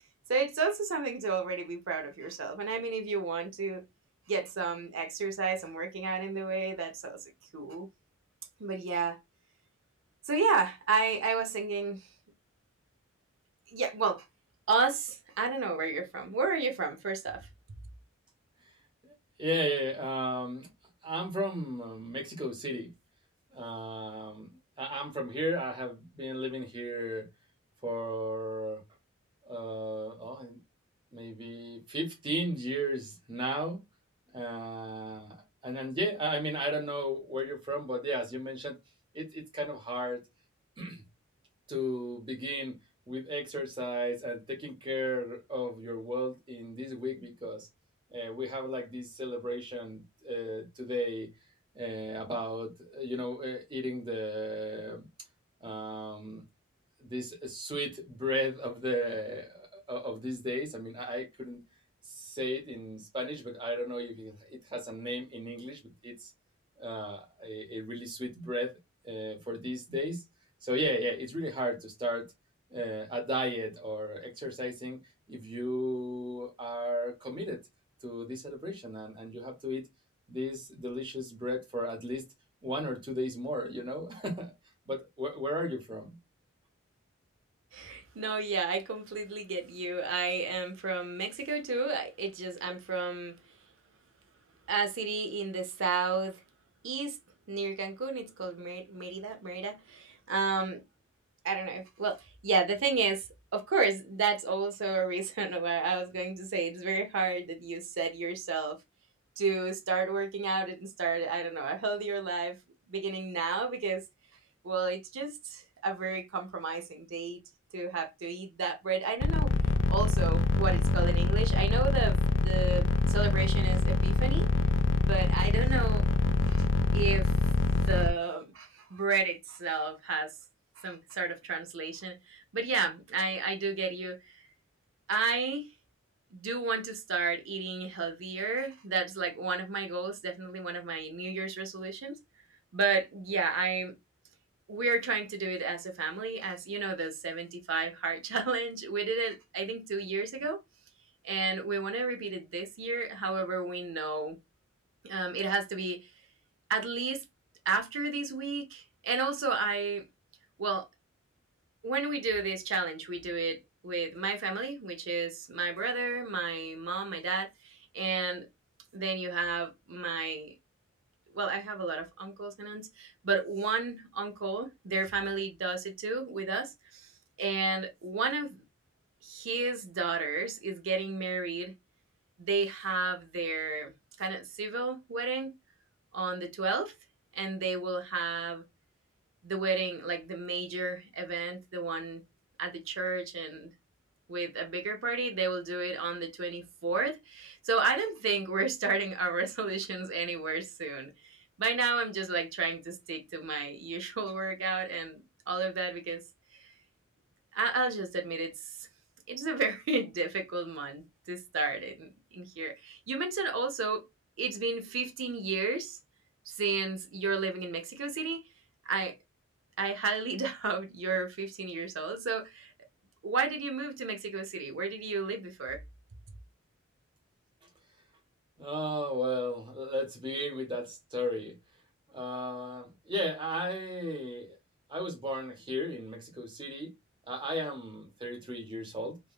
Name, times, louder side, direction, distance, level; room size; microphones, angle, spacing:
voice 1, 0.3-3.8 4.3-7.2 7.5-7.9 8.6-9.2 10.3-12.1 13.7-14.2 14.7-17.5 87.7-93.4 94.7-96.4 96.8-97.2 97.5-100.8 101.4-103.2 103.5-108.8 109.4-112.6 112.9-114.0 114.6-117.4 117.7-119.5 119.9-124.5 125.1-126.0 126.4-126.7 126.9-127.3 127.7-130.3 130.8-134.2 135.1-135.7 136.3-142.2 142.7-143.9 144.7-150.6 151.2-154.4 155.0-156.0 156.7-157.2 157.7-160.0 160.6-160.9 161.8-163.6 163.8-168.5 168.9-170.5 171.3-177.1 177.4-178.6 179.2-181.7 182.4-183.9 184.2-185.5 186.1-186.9 187.3-188.6 189.4-192.2 192.6-193.7 194.3-206.2 207.5-208.5 209.3-212.1 212.3-214.0 214.4-216.0 216.5-218.4 218.9-219.1 219.8-222.7 223.2-225.8, right 4 dB, 75° right, 0.5 m, -32 dB
voice 2, 19.4-20.7 21.0-22.9 23.5-24.5 24.8-27.3 27.8-28.8 29.4-30.6 31.1-33.8 34.3-35.4 35.6-38.8 39.1-40.2 40.8-41.0 41.7-42.8 43.1-47.7 48.1-51.3 51.7-55.1 55.6-56.4 57.0-61.6 62.0-66.3 66.8-68.7 69.0-70.2 70.6-72.3 72.7-75.0 75.3-77.6 78.0-79.9 80.3-82.2 82.6-84.5 84.9-86.2 228.6-231.6 232.1-234.6 234.9-236.9 237.3-239.2, equal, 25° right, 0.9 m, -35 dB
sound 1, 119.2-128.1, left 3 dB, 65° left, 0.3 m, -25 dB
3.4 x 2.3 x 2.3 m
head